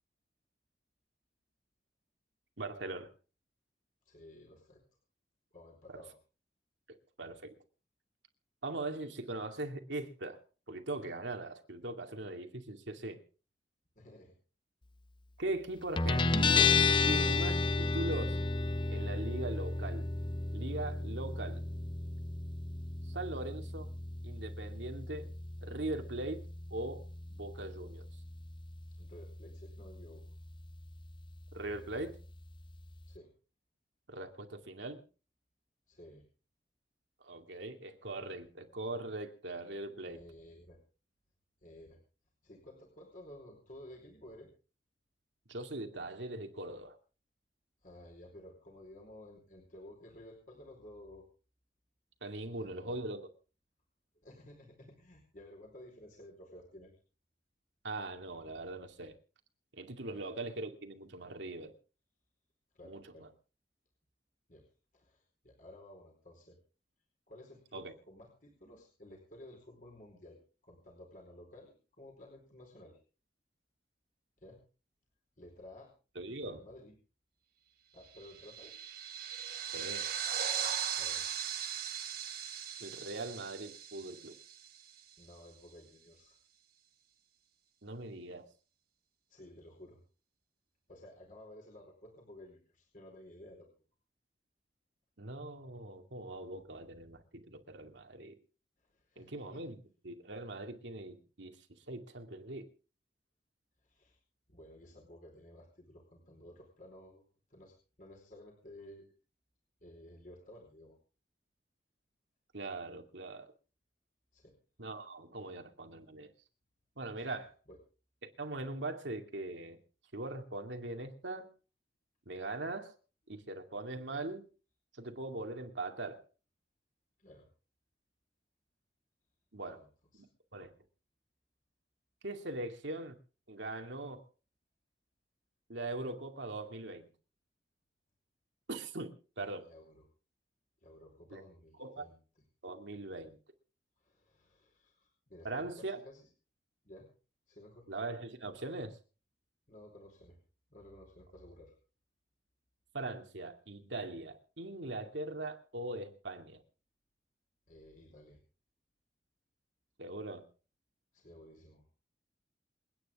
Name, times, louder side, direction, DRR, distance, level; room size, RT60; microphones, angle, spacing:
voice 1, 2.6-3.1 5.9-6.0 7.2-7.6 8.6-10.4 10.7-13.2 15.4-18.4 18.9-20.0 20.5-21.6 23.0-23.9 24.2-25.3 25.6-28.1 31.5-32.2 34.1-35.0 37.2-40.2 45.5-47.0 52.2-53.3 57.8-59.2 59.7-61.7 62.8-63.3 67.7-67.9 76.2-76.6 79.7-80.0 82.8-84.4 87.8-88.5 95.2-98.4 99.2-99.8 100.0-101.6 101.9-102.7 112.5-113.5 114.8-116.3 117.0-117.5 118.4-119.8 120.1-121.5 122.3-122.9 123.3-124.5 125.0-126.2 129.5-129.8 130.5-130.7 132.2-133.2 133.5-134.2 135.7-137.1 138.7-139.7 141.3-141.4 141.8-142.1 142.6-143.4 145.4-146.0 147.9-149.0 152.9-156.6 160.0-160.5, right 2 dB, 90° right, 5 dB, 2.4 m, -41 dB
voice 2, 4.0-4.8 5.5-6.2 13.9-14.3 29.0-30.2 33.1-33.3 35.9-36.3 40.1-40.8 41.6-42.0 42.4-44.5 47.8-51.2 52.6-53.0 54.2-56.9 60.1-60.2 62.7-63.3 64.5-64.6 64.9-66.6 67.3-70.4 70.6-73.0 74.4-74.6 75.4-75.9 76.3-76.9 77.9-78.7 80.9-81.3 85.2-86.4 89.3-90.0 90.9-93.7 98.9-99.6 103.8-104.2 104.5-107.2 107.5-109.1 109.8-111.0 114.3-114.5 117.1-117.3 117.7-117.8 127.2-127.5 129.6-129.9 130.1-130.2 139.7-140.1 140.8-142.2 144.0-146.3 146.8-147.1 147.5-147.9 149.7-150.4 150.7-151.7 157.7-158.4 161.1-161.8, left 1 dB, 50° left, -1 dB, 4.6 m, -54 dB
Guitar, 16.0-33.2, left 4 dB, 30° left, 0.7 m, -34 dB
sound 1, 78.1-85.0, right 8 dB, 60° right, 1.8 m, -38 dB
28.5 x 9.8 x 3.7 m, 0.37 s
head